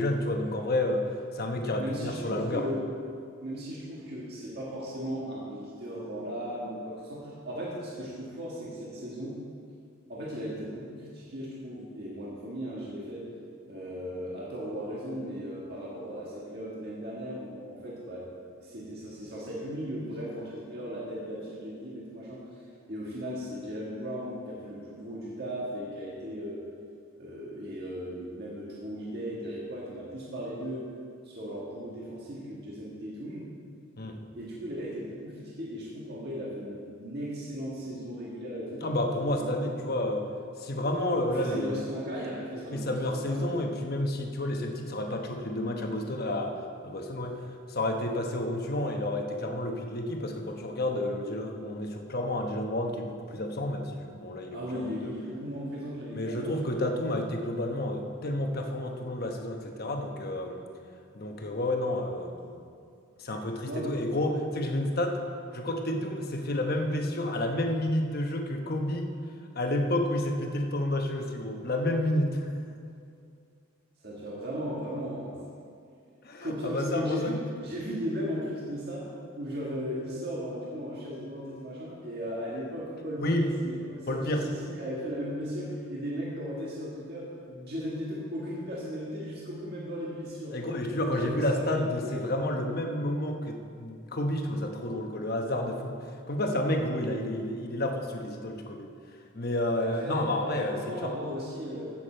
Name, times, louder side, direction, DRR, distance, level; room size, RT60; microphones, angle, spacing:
voice 1, 0.0-2.7 34.0-34.2 38.8-40.3 40.6-41.8 42.7-46.5 46.8-47.4 47.7-55.1 56.1-60.6 61.1-62.6 63.2-65.2 65.5-69.1 69.5-72.4 76.2-77.3 83.2-83.5 84.1-84.5 90.5-98.9 99.3-101.1, left 1 dB, 45° left, 3 dB, 1.0 m, -30 dB
voice 2, 1.8-2.9 3.4-9.4 10.1-13.3 13.7-18.3 18.6-22.6 22.9-26.6 27.1-30.9 31.2-33.5 34.3-38.9 39.3-39.5 41.3-43.5 54.5-56.8 63.6-64.0 74.0-75.4 76.4-90.6 91.1-92.3 99.8-101.9, equal, 50° right, -5 dB, 1.7 m, -37 dB
15.0 x 7.2 x 4.5 m, 2.3 s
head